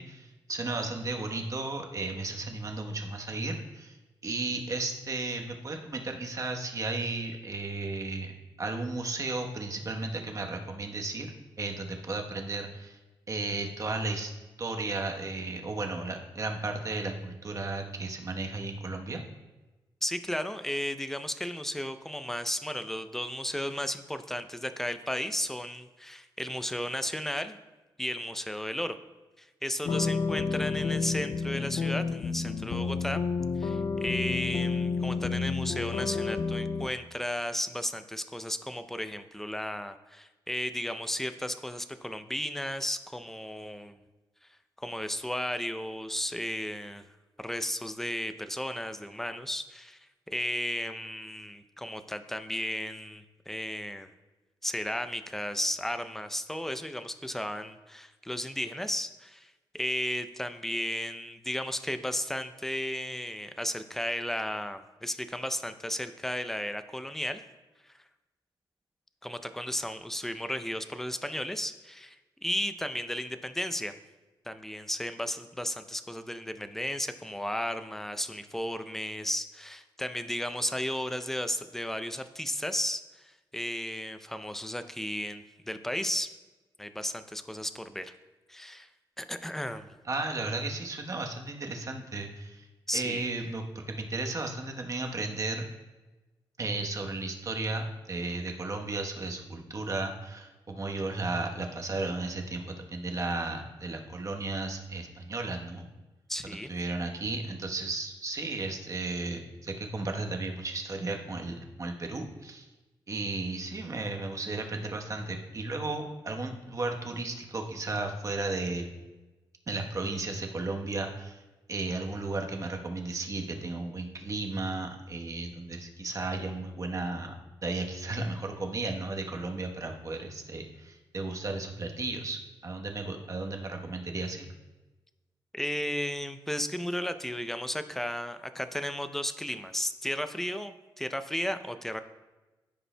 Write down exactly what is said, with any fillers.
Suena bastante bonito, eh, me estás animando mucho más a ir. Y este, ¿me puedes comentar quizás si hay eh, algún museo principalmente que me recomiendes ir, eh, donde pueda aprender eh, toda la historia, eh, o bueno, la gran parte de la cultura que se maneja ahí en Colombia? Sí, claro. Eh, digamos que el museo como más, bueno, los dos museos más importantes de acá del país son el Museo Nacional y el Museo del Oro. Estos dos se encuentran en el centro de la ciudad, en el centro de Bogotá. Eh, como tal, en el Museo Nacional tú encuentras bastantes cosas como, por ejemplo, la, eh, digamos, ciertas cosas precolombinas, como como vestuarios, eh, restos de personas, de humanos, em, como tal también eh, cerámicas, armas, todo eso, digamos que usaban los indígenas. Eh, también, digamos que hay bastante acerca de la, explican bastante acerca de la era colonial, como tal cuando estábamos- estuvimos regidos por los españoles, y también de la independencia. También se ven bas- bastantes cosas de la independencia, como armas, uniformes. También, digamos, hay obras de, bast- de varios artistas eh, famosos aquí en- del país. Hay bastantes cosas por ver. Ah, la verdad que sí, suena bastante interesante, Sí, eh, bo- porque me interesa bastante también aprender eh, sobre la historia de, de Colombia, sobre su cultura, cómo ellos la, la pasaron en ese tiempo también de la, de las colonias españolas, ¿no? Cuando sí. estuvieron aquí. Entonces, sí, este, sé que comparte también mucha historia con el, con el Perú. Y sí, me, me gustaría aprender bastante. Y luego, algún lugar turístico quizá fuera de, de las provincias de Colombia, eh, algún lugar que me recomiendes ir, que tenga un buen clima, eh, donde s- quizá haya muy buena, de haya quizá la mejor comida, ¿no? De Colombia para poder este, degustar esos platillos. ¿A dónde me, gu- a dónde me recomendarías ir? Eh, pues es que es muy relativo. Digamos, acá, acá tenemos dos climas, tierra frío, tierra fría o tierra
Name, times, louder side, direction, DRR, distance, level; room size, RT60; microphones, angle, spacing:
voice 1, 0.0-4.0 4.2-8.3 8.6-11.3 11.6-13.0 13.3-14.3 14.6-19.2 90.1-92.7 92.9-95.7 96.6-105.9 106.7-112.7 113.1-118.9 119.7-121.4 121.7-127.3 127.6-134.5, right 2 dB, 40° right, 3 dB, 1.0 m, -34 dB
voice 2, 20.0-27.6 28.0-29.0 29.4-33.2 33.6-44.0 44.8-47.0 47.4-50.0 50.3-54.1 54.6-67.4 67.8-67.9 69.2-73.9 74.5-86.3 86.8-88.1 88.5-88.9 89.2-89.9 92.9-93.3 106.3-106.7 135.5-142.0, left 1 dB, 5° left, 10 dB, 0.5 m, -34 dB
sound 1, 29.8-36.9, left 4 dB, 60° left, 0.4 m, -30 dB
14.0 x 5.3 x 2.2 m, 1.1 s
cardioid pair, 90°, 9 cm